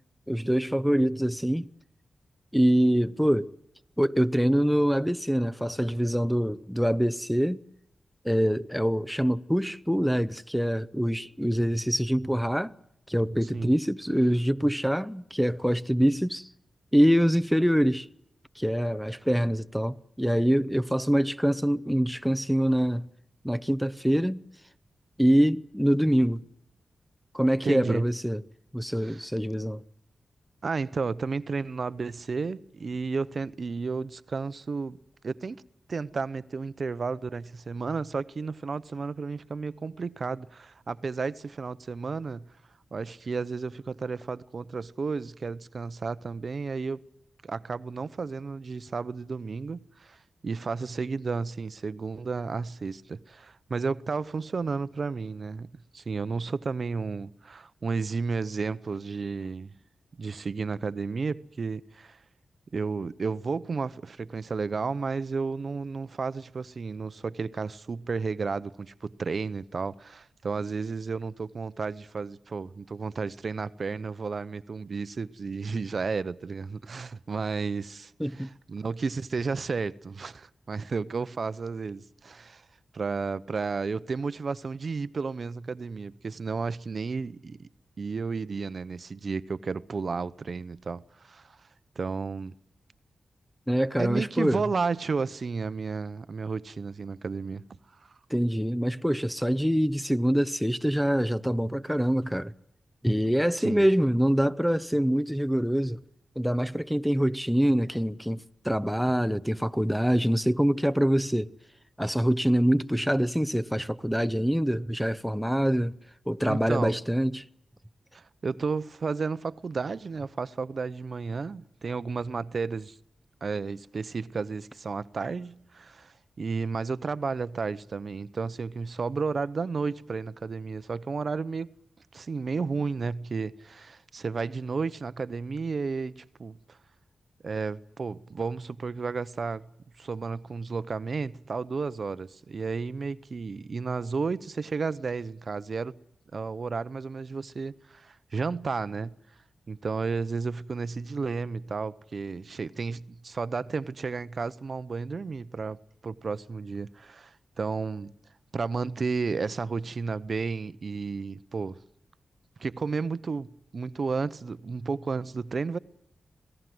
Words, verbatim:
Os dois favoritos, assim. E, pô, eu eu treino no A B C, né? Faço a divisão do, do A B C. É, é o, chama push-pull legs, que é os, os exercícios de empurrar, que é o peito e Sim. tríceps, os de puxar, que é costa e bíceps, e os inferiores, que é as pernas e tal. E aí eu faço uma descansa, um descansinho na, na quinta-feira e no domingo. Como é que é para Entendi. você, o seu, sua divisão? Ah, então, eu também treino no A B C e eu, ten... e eu descanso. Eu tenho que tentar meter um intervalo durante a semana, só que no final de semana pra mim fica meio complicado. Apesar de ser final de semana, eu acho que às vezes eu fico atarefado com outras coisas, quero descansar também, aí eu acabo não fazendo de sábado e domingo e faço seguidão, assim, segunda a sexta. Mas é o que tava funcionando pra mim, né? Sim, eu não sou também um, um exímio exemplo de de seguir na academia, porque eu, eu vou com uma frequência legal, mas eu não, não faço, tipo assim, não sou aquele cara super regrado com, tipo, treino e tal. Então, às vezes, eu não tô com vontade de fazer, pô, não tô com vontade de treinar a perna, eu vou lá e meto um bíceps e já era, tá ligado? Mas, não que isso esteja certo, mas é o que eu faço às vezes. Pra, pra eu ter motivação de ir, pelo menos, na academia, porque senão eu acho que nem e eu iria, né, nesse dia que eu quero pular o treino e tal. Então, É, é cara, mas, meio pô, que volátil, assim, a minha, a minha rotina, assim, na academia. entendi. Mas, poxa, só de, de segunda a sexta já, já tá bom pra caramba, cara. E é assim Sim, mesmo, não dá pra ser muito rigoroso. Ainda mais pra quem tem rotina, quem, quem trabalha, tem faculdade, não sei como que é pra você. A sua rotina é muito puxada assim? Você faz faculdade ainda? Já é formado? Ou trabalha então, bastante? eu tô fazendo faculdade, né? Eu faço faculdade de manhã, tem algumas matérias é, específicas, às vezes, que são à tarde, e mas eu trabalho à tarde também. Então, assim, o que me sobra é o horário da noite para ir na academia. Só que é um horário meio, assim, meio ruim, né? Porque você vai de noite na academia e, tipo, é, pô, vamos supor que vai gastar somando com deslocamento e tal, duas horas. E aí meio que ir nas oito, você chega às dez em casa. E era o, é o horário mais ou menos de você jantar, né? Então, aí, às vezes eu fico nesse dilema e tal, porque che- tem, só dá tempo de chegar em casa, tomar um banho e dormir para o próximo dia. Então, para manter essa rotina bem e, pô, porque comer muito, muito antes, do- um pouco antes do treino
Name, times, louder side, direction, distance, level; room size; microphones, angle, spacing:
voice 1, 0.3-1.7 2.5-3.5 4.0-7.6 8.2-12.7 13.1-16.5 16.9-18.1 18.6-23.1 23.4-24.5 25.2-26.4 27.3-28.4 28.7-29.8 78.2-78.5 93.7-94.6 98.3-102.5 103.0-106.0 106.4-111.5 112.0-116.0 116.3-117.4, equal, ahead, 0.8 m, -25 dB
voice 2, 27.6-28.0 29.0-29.2 30.6-35.0 35.2-35.6 35.9-42.4 42.9-47.0 47.4-55.7 55.9-59.7 60.2-62.2 62.7-82.6 82.9-87.7 88.0-91.6 92.0-92.5 94.0-97.6 103.6-103.8 116.5-117.0 118.1-123.0 123.4-131.7 132.1-136.8 137.4-139.7 140.0-146.0 146.3-149.1 149.7-155.8 156.0-158.1 158.5-161.8 162.6-165.8, right 4 dB, 55° right, 0.8 m, -32 dB
26.5 x 18.0 x 7.7 m
cardioid pair, 75°, 0 cm